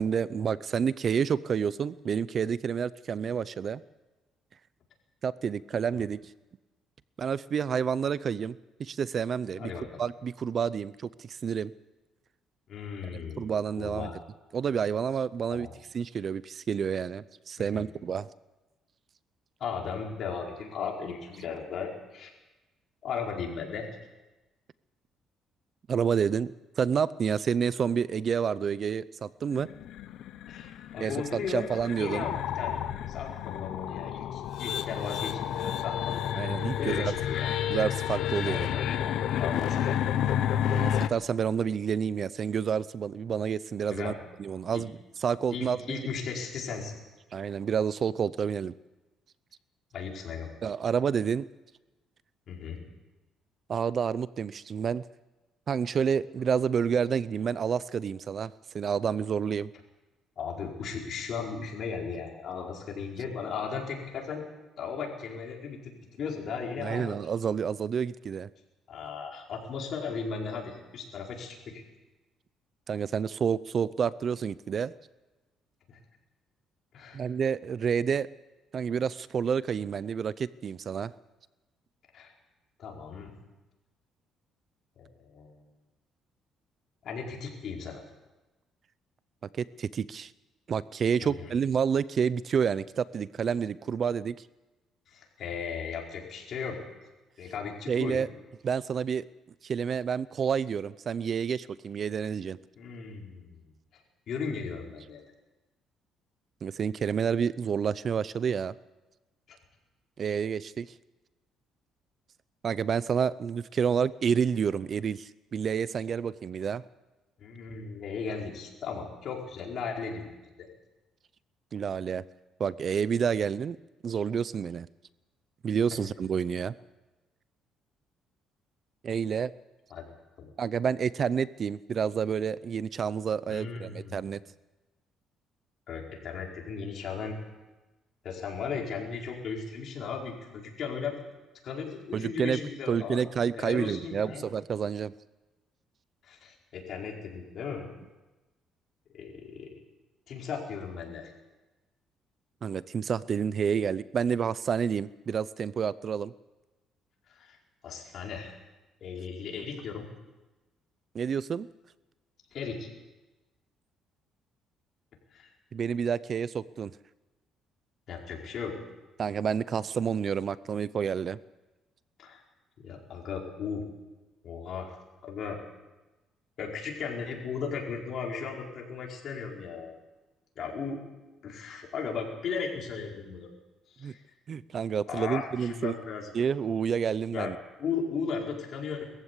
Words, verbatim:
de bak sen de K'ye çok kayıyorsun. Benim K'de kelimeler tükenmeye başladı. Kitap dedik, kalem dedik. Ben hafif bir hayvanlara kayayım. Hiç de sevmem de. Bir Hadi bakalım. kurbağa, bir kurbağa diyeyim. Çok tiksinirim. Yani Hmm, kurbağadan devam edelim. kurbağa. O da bir hayvan ama bana bir tiksinç geliyor, bir pis geliyor yani. Hı hı. Sevmem kurbağa. A'dan devam edeyim. A benimki biraz daha. Araba diyeyim ben de. Araba dedin. Sen ne yaptın ya? Senin en son bir Ege vardı. O Ege'yi sattın mı? En Ya son bu satacağım falan iyi diyordun. aldı bir tane. Satmadım onu ya. İlk, ilkten vazgeçtim. Satmadım. Aynen ilk göz Öyle çıktı yani. ağrısı, ağrısı farklı oluyor. Anlaşıldı. Satarsan ben onunla bir ilgileneyim ya. Sen göz ağrısı bana, bir bana geçsin. Biraz da ben Bakalım. kullanayım onu. Az İlk, sağ koltuğuna ilk, at. ilk müşterisi sensin. Aynen biraz da sol koltuğa binelim. Ayıpsın Ego. Ya, araba dedin. Hı hı. Ağda armut demiştim ben. Hangi şöyle biraz da bölgelerden gideyim. Ben Alaska diyeyim sana. Seni ağdan bir zorlayayım. Abi uşu, şu an bir üşüme geldi yani. Alaska deyince bana A'dan tekrardan ama bak kelimeleri bitir, bitiriyorsa daha yine Aynen A. azalıyor azalıyor gitgide. Ah, atmosfer arayayım ben de hadi. Üst tarafa çıktık. Kanka sen de soğuk soğukluğu arttırıyorsun gitgide. Ben de R'de hangi biraz sporlara kayayım ben de bir raket diyeyim sana. Tamam. Ben de tetik diyeyim sana. Raket tetik. Bak K'ye Hı çok hı. geldim. Vallahi K bitiyor yani. Kitap dedik, kalem dedik, kurbağa dedik. Ee, yapacak bir şey yok. Rekabetçi K bir ile oyun. ben sana bir kelime ben kolay diyorum. Sen bir Y'ye geç bakayım. Y'de ne diyeceksin? Hmm. Yörün geliyorum ben de. Senin kelimeler bir zorlaşmaya başladı ya. E'ye geçtik. Kanka ben sana düz kelime olarak eril diyorum. Eril. Bir L'ye sen gel bakayım bir daha. Hmm, neye geldik? Tamam. Çok güzel. Lale gibi bir de. Lale. Bak E'ye bir daha geldin. Zorluyorsun beni. Biliyorsun sen bu oyunu ya. E ile Hadi bakalım. kanka ben Ethernet diyeyim. Biraz da böyle yeni çağımıza ayak uyduran Hmm. Ethernet. Evet, internet dedin yeni çağdan ya sen var ya kendini çok geliştirmişsin abi. Çocukken öyle tıkanır. Üçüncü, Çocukken beşinci hep sınıfta çocukken hep aa, kay helal kaybediyordum olsun ya. Bu yani. sefer kazanacağım. Ethernet dedin değil mi? Ee, timsah diyorum ben de. Kanka timsah dedin H'ye geldik. Ben de bir hastane diyeyim. Biraz tempoyu arttıralım. Hastane. Ehliyetli erik diyorum. Ne diyorsun? Erik. Beni bir daha K'ye soktun. Yapacak bir şey yok. Kanka ben de Kastamonu diyorum. Aklıma ilk o geldi. Ya aga U. Oha. Aga. Ya küçükken de hep U'da takılırdım abi. Şu anda takılmak istemiyorum ya. Ya U. Üf, aga bak bilerek mi söyledim bunu? Kanka hatırladım Ah senin düşünmem lazım. seni. U'ya geldim ben. Ya U, U'larda tıkanıyorum.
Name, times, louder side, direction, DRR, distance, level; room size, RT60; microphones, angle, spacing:
voice 1, 0.0-3.8 5.2-6.3 7.2-9.7 10.0-11.7 13.4-14.1 14.5-15.7 15.9-18.3 25.9-29.7 31.0-32.2 36.4-37.1 37.7-38.7 40.7-44.1 44.4-46.0 47.3-48.7 50.6-51.5 53.7-55.0 55.7-59.7 66.8-68.5 72.9-74.9 77.1-78.3 78.7-81.1 89.6-90.3 90.7-94.4 97.9-98.3 98.6-99.2 99.6-102.6 106.6-108.7 110.2-110.9 112.6-116.8 121.7-122.2 122.6-123.8 124.0-124.9 125.6-126.7 129.0-129.5 130.6-134.4 142.1-142.6 142.9-145.1 152.6-156.3 161.1-161.7 165.7-166.9 169.2-171.4 184.0-184.1 184.5-185.9 186.3-187.6, right 7 dB, 45° right, 18 dB, 0.6 m, -29 dB
voice 2, 9.6-10.0 12.7-13.4 13.8-14.2 15.5-15.7 17.7-17.8 19.6-22.3 23.0-23.9 30.5-31.7 32.0-36.3 36.8-37.5 38.4-40.2 43.9-44.2 44.7-44.9 45.5-47.0 49.9-50.5 52.5-52.8 60.4-64.4 64.8-67.2 68.9-71.8 75.9-76.0 76.9-77.2 82.1-82.3 82.8-83.3 85.0-85.6 87.0-88.0 91.2-91.5 95.1-96.8 97.4-98.2 102.8-104.0 104.3-105.2 109.5-109.6 117.4-120.3 120.6-120.7 129.9-130.5 133.5-134.2 135.9-137.3 138.2-141.2 141.6-143.2 143.5-144.4 146.2-147.9 149.1-149.7 150.3-151.3 157.3-157.6 157.8-158.5 159.0-160.1 162.5-162.9 165.3-165.5 168.1-168.7 172.2-172.4 172.8-173.8 174.4-174.9 175.2-175.6 176.6-180.0 180.6-181.0 181.4-183.5 183.9-184.2 185.1-186.3 187.3-187.5 187.8-189.1, left 6 dB, 55° left, 0 dB, 4.7 m, -36 dB
sound 1, 29.5-41.1, left 10 dB, 75° left, 0.9 m, -31 dB
21.0 x 14.5 x 8.3 m, 1.1 s
cardioid pair, 115°, 0 cm